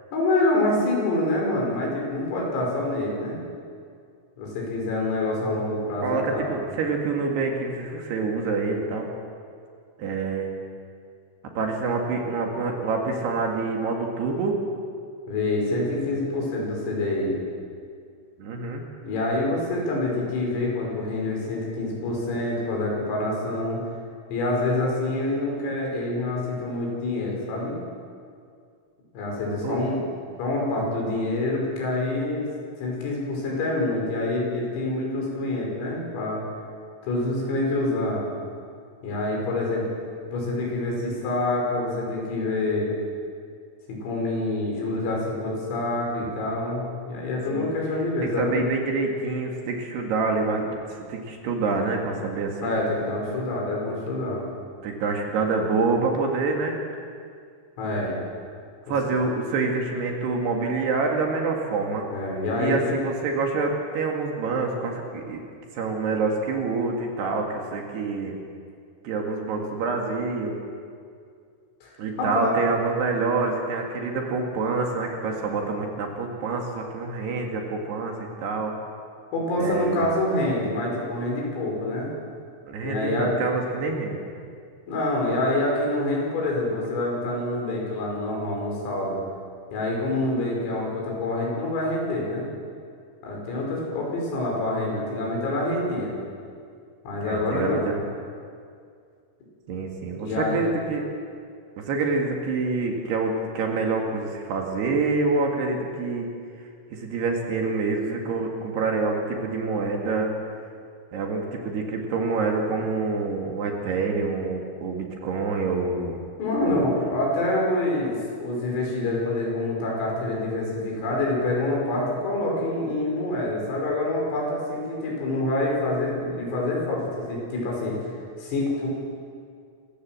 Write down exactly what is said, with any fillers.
Ah, mas é o mais seguro, né, mano? Mas, tipo, não pode estar só nele, né? Se você quiser um negócio a longo prazo e Coloca, tipo, tal. você viu que o Nubank, se você usa ele e tal, é, aparece uma, pi- uma, uma, uma opção lá de modo turbo. Vê, cento e quinze por cento do C D I. Uhum. E aí você também tem que ver quanto rende os cento e quinze por cento, fazer a comparação. E às vezes assim ele não quer, eles não aceitam muito dinheiro, sabe? Ele aceita só, um, E, só uma parte do dinheiro, porque aí cento e quinze por cento é muito. E aí ele, ele tem muitos clientes, né? Para todos os clientes usar. E aí, por exemplo, você tem que ver se saca, você tem que ver se come juros assim quando saca e tal. E aí é tudo uma sim, questão de ver, tem que sabe? saber bem direitinho, você tem que estudar, levar, você tem que estudar, né, pra saber É, assim. tem que dar uma estudada, é bom estudar. Tem que dar uma estudada boa pra poder, né, É, fazer o, o seu investimento mobiliário da melhor forma. é, e E aí, assim, você gosta, tem alguns bancos cons- que que são melhores que o outro e tal, que eu sei que, que alguns bancos do Brasil e tal, tem rapaz, alguns melhores, e tem a querida poupança, né, que o pessoal bota muito na poupança, só que não rende a poupança e tal. poupança no É, caso rende, mas tipo, rende pouco, né? E rende aí, pouco, a- tem algumas que nem rende. não, e aí aqui no rende, por exemplo, você vai botar no Nubank lá no normal, no saldo. E aí, como o Nubank é uma conta corrente, não vai render, né? Aí tem outras opções lá para render. Antigamente ela rendia, mas É, agora antigamente, não. sim, sim. E Você aí, acredita que Você acredita que, que, é o, que é a melhor coisa a se fazer ou acredita que, que se tivesse dinheiro mesmo, você co- compraria algum tipo de moeda, é, algum tipo de criptomoeda como o Ethereum, o Bitcoin ou, mano, ou... até os, os investidores, quando eles vão montar carteira diversificada, ele pega uma parte e coloca em, em moeda, sabe? Agora uma parte assim que, tipo, não vai fazer, lhe fazer falta. Assim, tipo assim, cinco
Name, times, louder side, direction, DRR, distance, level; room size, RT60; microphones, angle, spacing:
voice 1, 0.1-3.4 4.4-6.5 15.3-17.4 19.0-23.8 24.3-27.8 29.1-30.0 30.4-32.5 32.8-36.4 37.0-38.2 39.0-39.9 40.3-42.9 43.9-48.6 52.6-54.4 57.8-58.2 58.9-59.1 62.1-63.0 71.8-72.3 79.3-82.1 82.8-83.4 84.9-89.2 89.7-92.5 93.2-96.2 97.1-97.9 100.2-100.6 116.4-128.0 128.4-128.9, left 2 dB, 85° left, -2 dB, 8.0 m, -26 dB
voice 2, 6.0-9.1 10.0-10.5 11.6-14.5 18.4-18.8 29.6-29.8 47.5-47.7 48.2-52.7 54.8-56.7 58.9-62.1 62.6-65.4 65.7-68.4 69.0-70.6 72.0-78.7 79.6-80.1 82.7-84.2 97.2-98.0 99.7-101.1 101.8-106.3 106.9-110.3 111.1-116.2 116.6-116.9, right 4 dB, 60° right, 1 dB, 3.7 m, -27 dB
27.0 x 15.0 x 7.6 m, 2.2 s
omnidirectional pair, 5.8 m